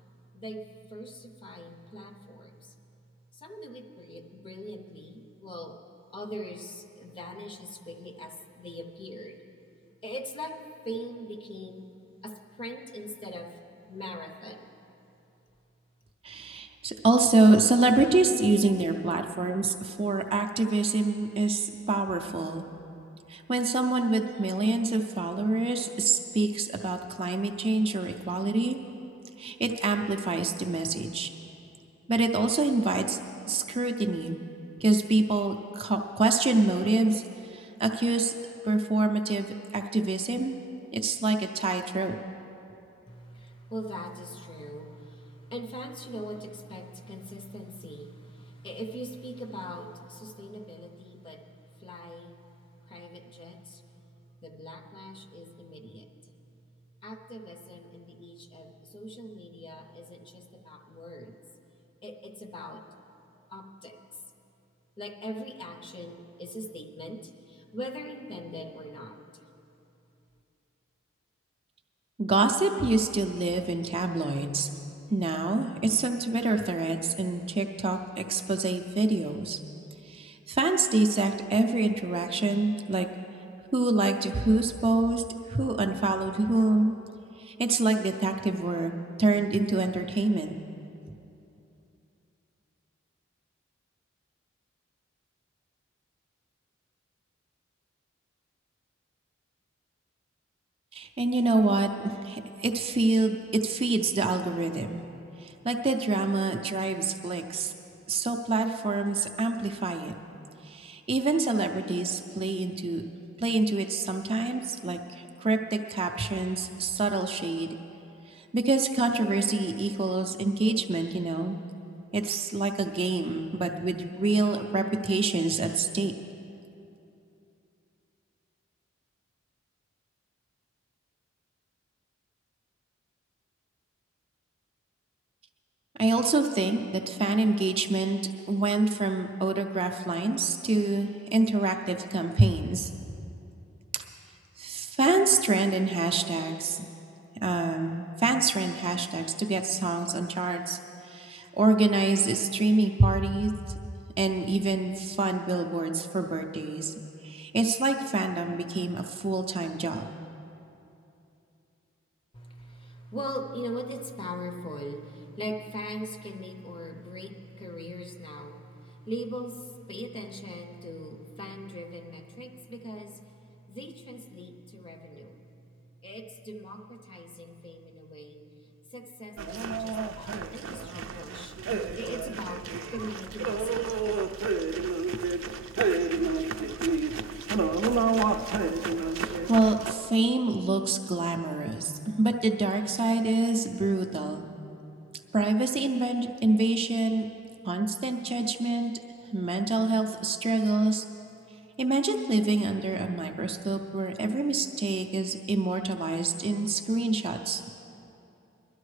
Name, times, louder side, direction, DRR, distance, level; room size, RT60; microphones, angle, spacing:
voice 1, 0.3-2.7 3.4-5.7 6.1-9.4 10.0-10.6 10.8-11.9 12.2-13.5 13.9-14.7 43.1-51.4 51.8-52.4 52.8-53.8 54.4-56.1 57.0-61.3 62.0-62.8 63.5-64.0 65.0-69.2 162.3-173.2 173.7-175.4 176.0-178.4 178.9-181.5 182.0-182.6 182.9-183.9, equal, 25° left, 5 dB, 0.7 m, -41 dB
voice 2, 16.2-22.6 23.3-28.8 29.4-31.3 32.1-33.2 33.5-34.4 34.8-37.2 37.5-38.3 38.6-40.5 40.9-42.2 72.2-74.7 75.1-79.6 80.1-83.1 83.7-87.0 87.4-88.9 89.2-90.5 100.9-105.0 105.4-107.7 108.1-110.1 110.6-113.0 113.4-117.7 118.3-121.6 122.1-126.1 136.0-138.2 138.5-142.9 143.9-144.0 144.6-146.8 147.4-153.5 154.2-156.9 157.2-160.0 189.2-194.4 195.3-197.2 197.6-198.9 199.3-201.0 201.8-207.6, right 3 dB, 30° right, 5 dB, 0.4 m, -26 dB
sound 1, 179.4-189.9, right 5 dB, 90° right, 0.4 m, -30 dB
20.5 x 12.5 x 3.2 m, 2.8 s
head